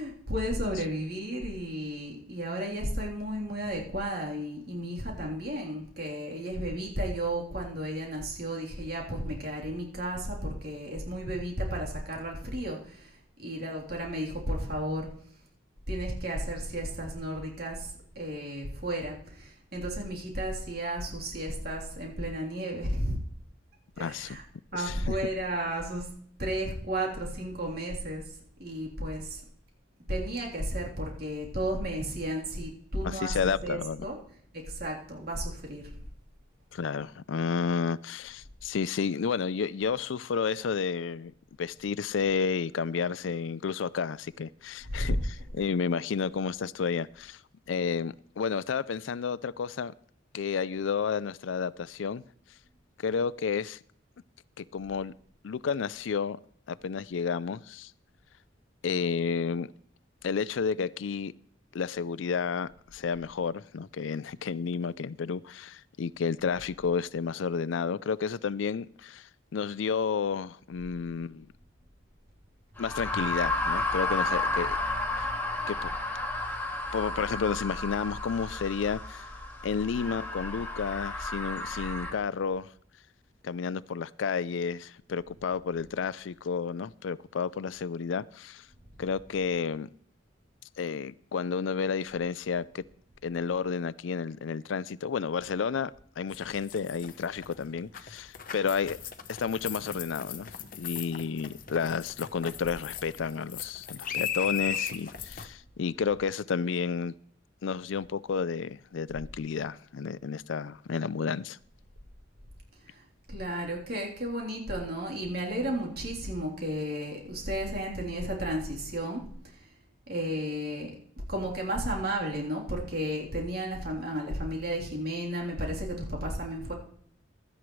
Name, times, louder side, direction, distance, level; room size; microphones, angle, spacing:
voice 1, 0.0-15.1 15.9-23.2 24.0-24.4 24.7-26.1 26.4-29.4 30.1-34.2 34.5-35.9 44.9-45.1 112.8-113.0 113.3-119.7 120.1-120.9 121.3-126.7, right 1 dB, 55° right, 3.5 m, -33 dB
voice 2, 24.0-24.4 24.7-25.2 33.0-34.1 36.7-41.3 41.6-45.2 45.6-47.4 47.7-49.9 50.3-52.2 53.0-53.8 54.6-55.1 55.4-56.4 56.7-57.9 58.8-59.7 60.2-61.3 61.7-71.5 72.8-74.8 75.1-75.3 75.7-75.9 76.9-79.3 79.6-82.7 83.4-88.7 89.0-89.9 90.8-92.8 93.2-95.9 96.2-99.0 99.3-107.1 107.6-111.6, left 6 dB, 85° left, 0.4 m, -31 dB
exhale spacy spooky, 72.8-82.1, left 2 dB, 10° left, 1.9 m, -32 dB
sound 1, 96.3-105.5, left 8 dB, 45° left, 0.9 m, -37 dB
16.0 x 12.0 x 3.2 m
head